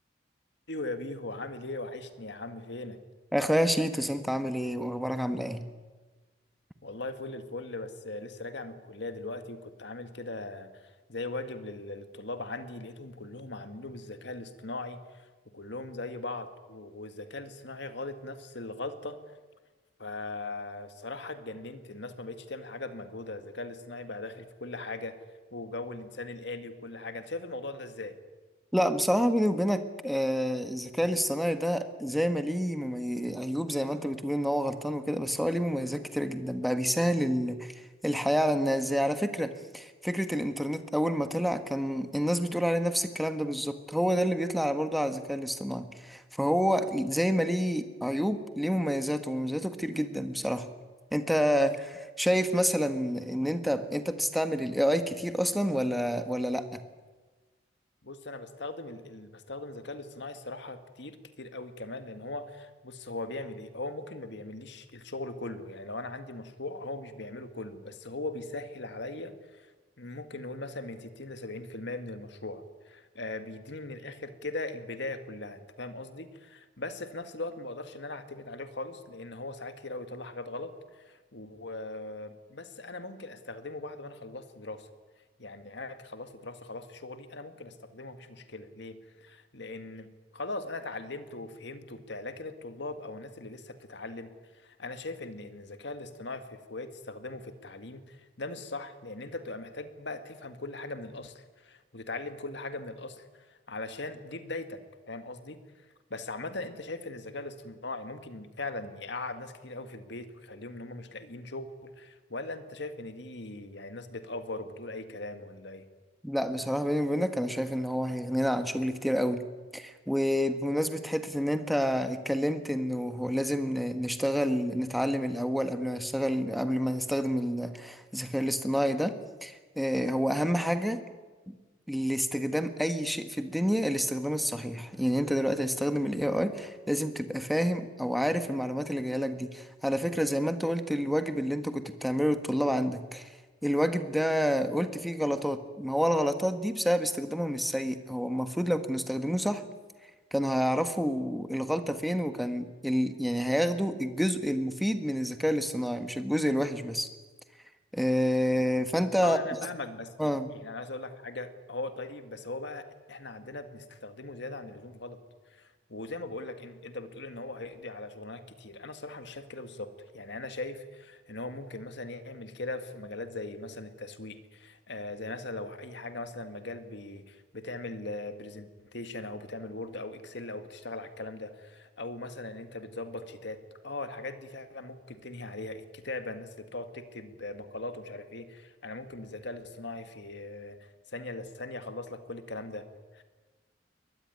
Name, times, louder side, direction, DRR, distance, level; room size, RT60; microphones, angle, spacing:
voice 1, 0.7-3.0 6.8-15.3 15.5-19.2 20.0-25.2 25.5-28.2 58.0-84.9 85.4-105.9 106.1-115.9 159.2-160.1 160.5-165.2 165.5-192.9 193.1-193.2, left 2 dB, 65° left, 9 dB, 1.9 m, -39 dB
voice 2, 3.3-5.6 28.7-37.7 38.0-50.7 51.1-56.8 116.2-119.4 119.7-131.0 131.5-131.6 131.9-143.3 143.6-149.6 150.3-157.1 157.9-159.4 160.2-160.5, equal, ahead, 8 dB, 1.6 m, -28 dB
23.5 x 20.0 x 9.5 m, 1.3 s
head